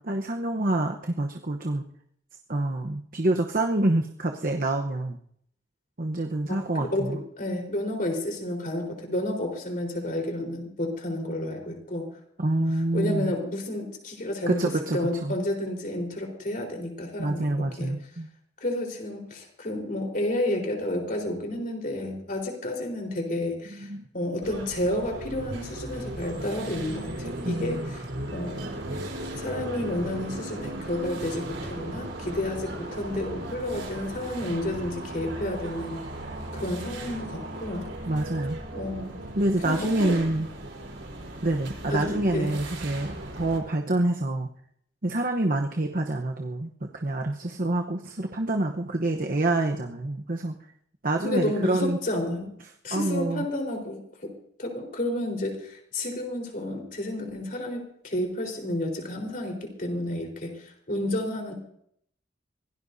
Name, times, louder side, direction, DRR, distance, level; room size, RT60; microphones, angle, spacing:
voice 1, 0.0-1.8 2.5-5.2 6.0-7.2 12.4-13.3 14.5-15.3 17.2-18.3 23.7-24.0 27.4-27.9 38.1-38.6 39.4-40.5 41.4-44.5 45.0-50.6 51.0-52.0 52.9-53.5, right 2 dB, 50° right, 3 dB, 1.0 m, -27 dB
voice 2, 6.5-12.1 12.9-18.0 18.6-23.9 24.1-28.0 28.3-28.7 29.3-36.0 36.5-37.9 38.7-39.2 39.6-40.2 41.9-42.6 51.2-52.5 52.8-54.3 54.6-61.5, left 1 dB, 50° left, 2 dB, 4.2 m, -31 dB
sound 1, 24.4-43.6, right 1 dB, 80° right, 4.1 m, -37 dB
25.5 x 17.0 x 2.7 m, 0.68 s
head